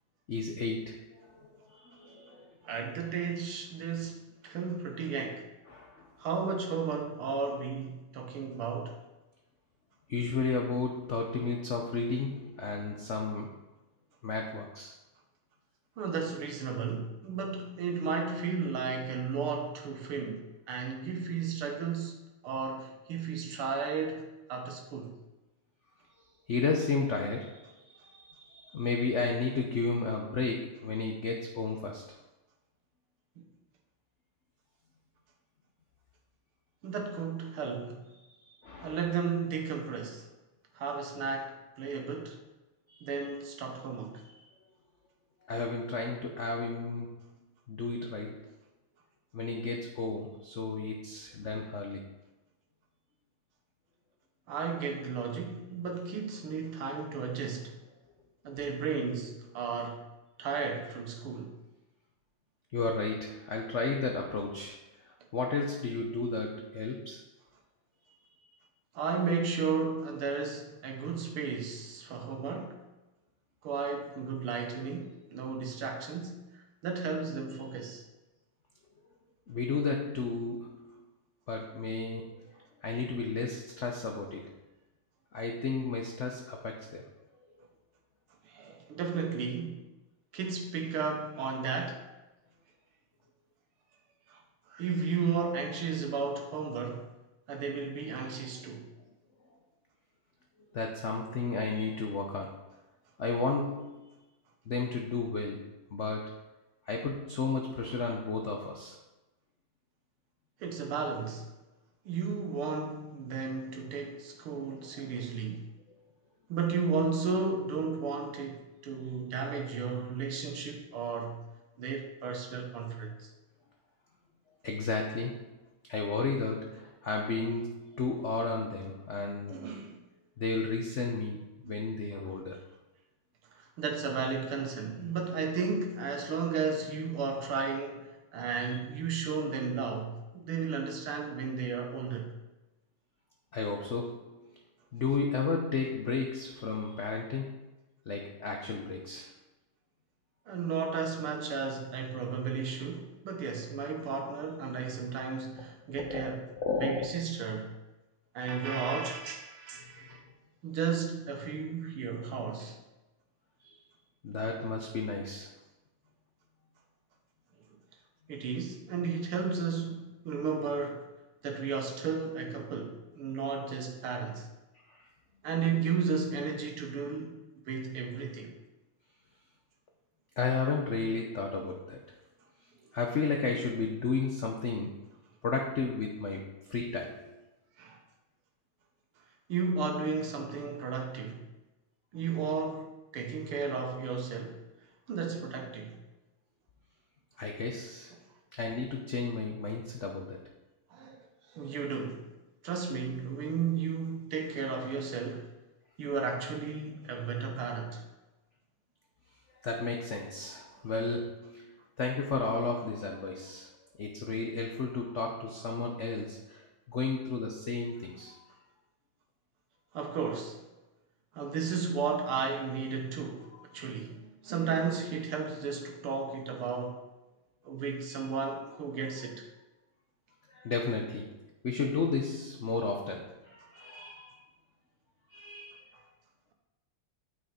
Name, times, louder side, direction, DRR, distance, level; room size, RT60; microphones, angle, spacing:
voice 1, 0.3-2.5 5.7-6.1 10.1-13.6 14.2-14.9 26.5-32.1 38.4-39.0 42.9-43.1 44.2-44.3 45.5-47.4 47.7-48.5 49.3-52.0 62.7-64.8 65.0-67.2 68.4-68.5 79.5-81.0 81.5-82.5 82.8-84.5 85.3-87.0 100.7-102.6 103.2-104.1 104.7-106.5 106.9-109.0 124.6-125.5 125.9-129.6 130.4-131.4 131.7-132.6 143.5-144.5 144.9-147.6 148.1-149.3 156.0-156.2 156.6-157.1 163.6-163.7 164.2-165.5 174.9-175.1 180.4-182.0 182.9-184.9 185.4-187.4 197.4-198.1 198.6-200.4 209.6-213.7 214.0-218.4 228.1-228.3 230.5-231.4 231.6-234.5 235.3-235.9, left 4 dB, 85° left, 2 dB, 0.6 m, -33 dB
voice 2, 2.6-5.5 6.2-9.0 16.0-25.1 33.4-33.5 36.8-38.0 38.8-40.3 40.7-42.4 43.0-44.2 54.5-57.8 58.4-60.0 60.4-61.6 68.9-72.8 73.6-78.0 82.9-83.0 88.5-89.8 90.3-92.0 94.3-94.4 94.7-97.1 97.5-98.9 110.6-111.5 112.1-115.7 116.5-121.4 121.8-123.3 129.5-130.0 131.6-131.7 132.1-132.2 133.5-142.3 149.2-149.3 150.5-156.5 156.8-157.7 158.3-160.2 160.6-162.8 168.3-171.1 171.4-174.5 175.4-177.4 177.7-178.6 187.8-188.0 189.5-191.5 192.1-194.6 195.1-196.0 200.9-202.3 202.6-205.5 206.0-208.0 219.9-220.6 221.3-227.0 227.6-229.5, right 5 dB, 90° right, 2 dB, 1.9 m, -34 dB
9.2 x 6.3 x 4.2 m, 1.0 s
omnidirectional pair, 2.3 m